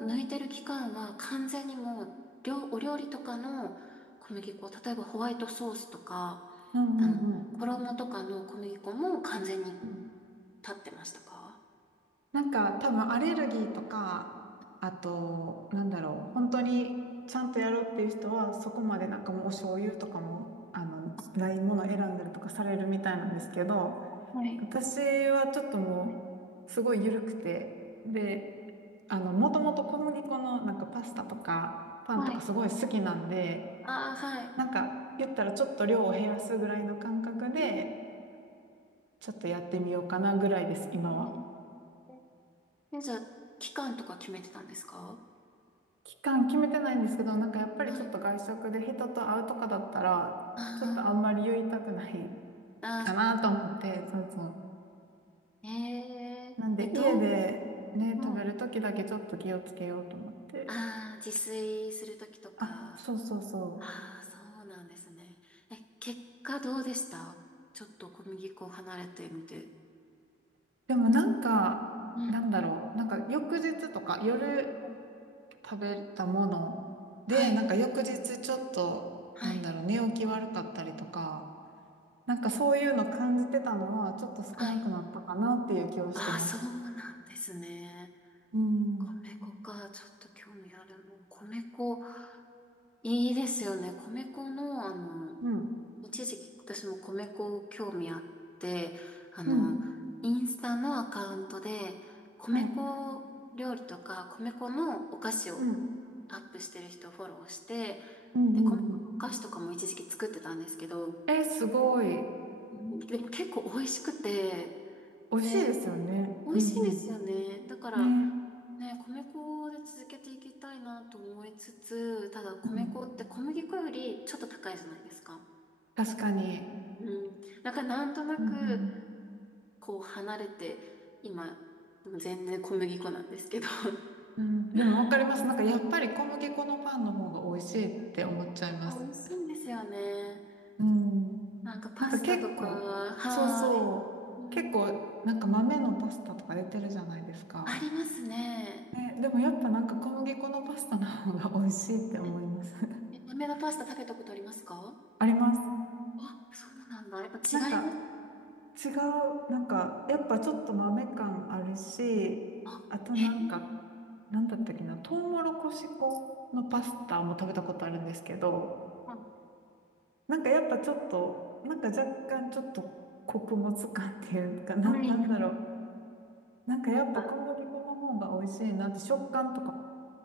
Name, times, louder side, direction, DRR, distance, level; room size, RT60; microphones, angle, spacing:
voice 1, 0.0-2.1 2.4-6.4 7.0-7.2 7.6-9.8 10.6-11.6 24.3-24.6 26.0-26.2 31.1-31.2 32.2-32.4 33.8-34.5 37.5-37.9 41.1-41.6 42.1-42.2 42.9-43.2 43.6-45.2 47.9-48.1 50.6-51.2 52.8-53.1 55.6-56.5 56.8-57.2 58.2-58.5 60.7-63.0 63.8-66.2 66.4-67.4 67.7-69.7 72.1-72.6 74.8-75.0 77.3-77.6 79.4-79.7 84.6-84.8 86.1-88.1 89.2-92.4 93.0-95.4 96.0-98.2 98.6-99.8 100.2-103.2 103.5-105.6 106.3-108.2 108.7-108.8 109.2-111.2 112.7-114.7 115.4-115.7 116.5-118.1 118.8-125.4 127.0-128.8 129.8-130.9 131.2-131.6 132.0-134.0 134.7-135.1 138.0-138.1 138.9-140.4 141.6-143.9 144.4-144.8 147.7-148.9 152.2-152.3 153.3-154.9 156.2-157.9 162.7-162.8 163.1-163.6 169.1-169.3 174.8-175.2 176.9-177.3, left 1 dB, 5° left, 7 dB, 0.4 m, -38 dB
voice 2, 6.7-7.4 9.9-10.0 12.3-14.2 14.8-16.9 17.3-20.5 20.7-23.9 24.6-26.1 26.7-27.7 28.0-28.4 29.1-31.7 32.1-33.6 34.6-34.9 35.2-37.8 39.2-41.3 46.2-50.3 50.8-52.3 53.1-54.5 56.6-57.6 57.9-60.7 62.6-62.7 63.0-63.8 70.9-71.8 72.3-74.7 75.6-76.8 77.3-79.0 79.4-81.4 82.3-86.5 88.5-89.2 95.4-95.7 99.5-99.7 102.5-102.7 105.6-105.8 108.3-109.0 111.3-112.2 115.3-117.0 117.9-118.3 122.6-122.9 126.0-126.7 128.4-128.9 134.4-138.9 140.8-141.4 142.0-142.8 143.3-144.0 144.5-147.8 148.9-153.0 155.2-155.6 157.5-157.8 158.8-162.4 162.9-163.6 164.3-166.2 166.5-168.7 170.3-171.3 171.6-172.8 173.3-175.5 176.7-179.7, right 2 dB, 75° right, 9 dB, 0.6 m, -30 dB
10.5 x 6.8 x 8.2 m, 2.5 s
head